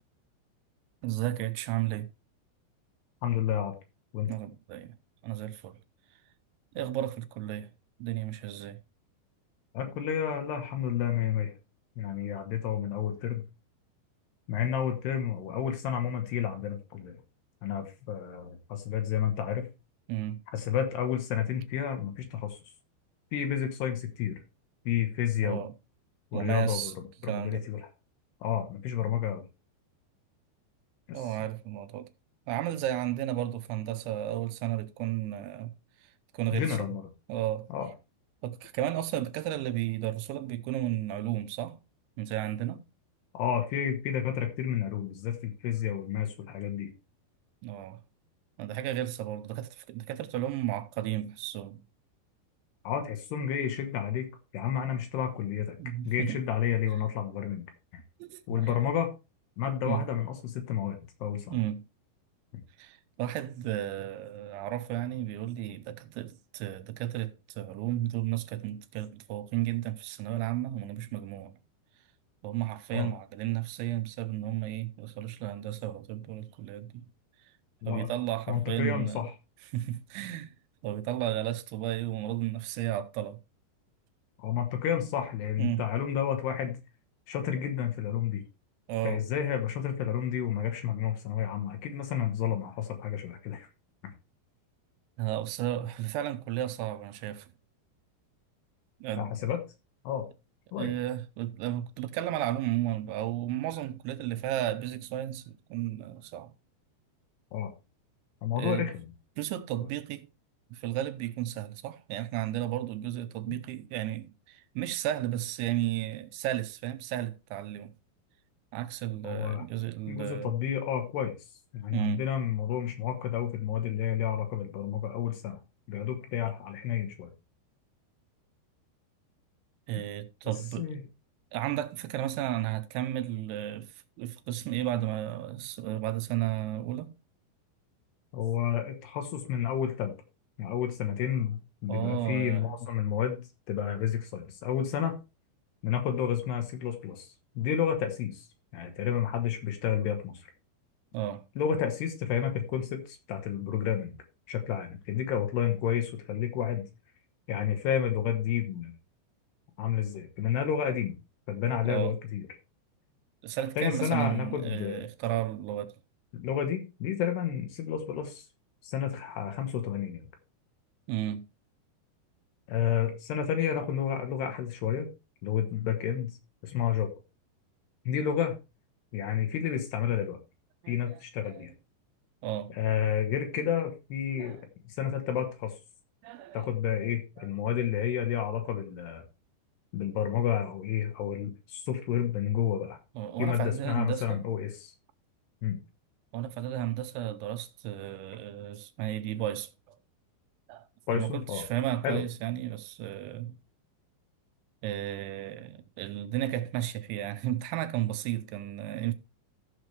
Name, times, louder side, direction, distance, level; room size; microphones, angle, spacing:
voice 1, 1.0-2.1 4.3-5.0 5.2-5.8 6.8-7.7 8.0-8.8 20.1-20.4 25.4-25.7 26.3-26.9 27.2-27.6 31.1-32.1 32.5-35.8 36.0-36.9 37.3-37.9 38.4-41.8 42.2-42.8 47.6-48.0 48.6-51.8 55.8-56.4 58.2-58.7 59.9-60.1 61.5-61.8 62.8-71.5 72.4-77.1 77.9-79.2 79.7-80.5 80.8-83.4 85.6-85.8 88.9-89.2 95.2-97.5 99.0-99.4 100.8-106.5 108.6-108.9 109.4-110.3 110.7-117.9 118.7-120.6 121.9-122.3 129.9-130.9 131.5-137.1 141.9-142.8 151.1-151.4 161.8-162.2 163.4-166.0 171.1-171.5 180.8-181.7 182.4-182.7 184.4-184.6 186.2-186.7 187.4-187.5 193.2-194.4 196.3-199.7 200.7-200.9 201.1-203.6 204.8-209.1, right 13 dB, 85° right, 3.1 m, -33 dB
voice 2, 3.2-3.7 4.1-4.3 9.7-11.5 12.0-13.4 14.5-17.2 17.6-19.7 20.5-22.6 23.3-24.4 24.9-25.6 26.3-26.9 27.2-27.8 28.4-29.4 31.1-31.2 36.5-37.0 37.7-37.9 43.3-46.9 52.8-55.8 56.0-57.6 58.5-59.1 59.6-61.6 62.5-62.6 72.9-73.1 77.8-78.1 78.5-79.3 84.4-86.8 87.3-88.4 89.0-93.7 99.2-99.6 100.0-100.3 100.7-100.9 107.5-107.7 108.4-108.9 119.2-119.6 120.1-121.3 121.7-125.6 125.9-127.3 130.8-131.0 138.3-140.1 140.6-143.4 143.7-145.1 145.8-148.4 148.7-150.3 151.6-154.1 154.5-156.8 157.5-158.9 159.8-161.1 161.5-162.4 163.8-165.0 166.3-168.4 168.8-170.3 172.7-175.1 175.4-176.3 176.6-177.1 178.1-178.6 179.1-180.4 180.9-181.7 182.7-184.6 184.9-185.7 186.5-189.2 189.9-193.0 193.4-194.7 195.6-195.8 201.1-201.6 202.0-202.2, left 9 dB, 70° left, 3.1 m, -30 dB
14.5 x 6.1 x 3.3 m
omnidirectional pair, 5.3 m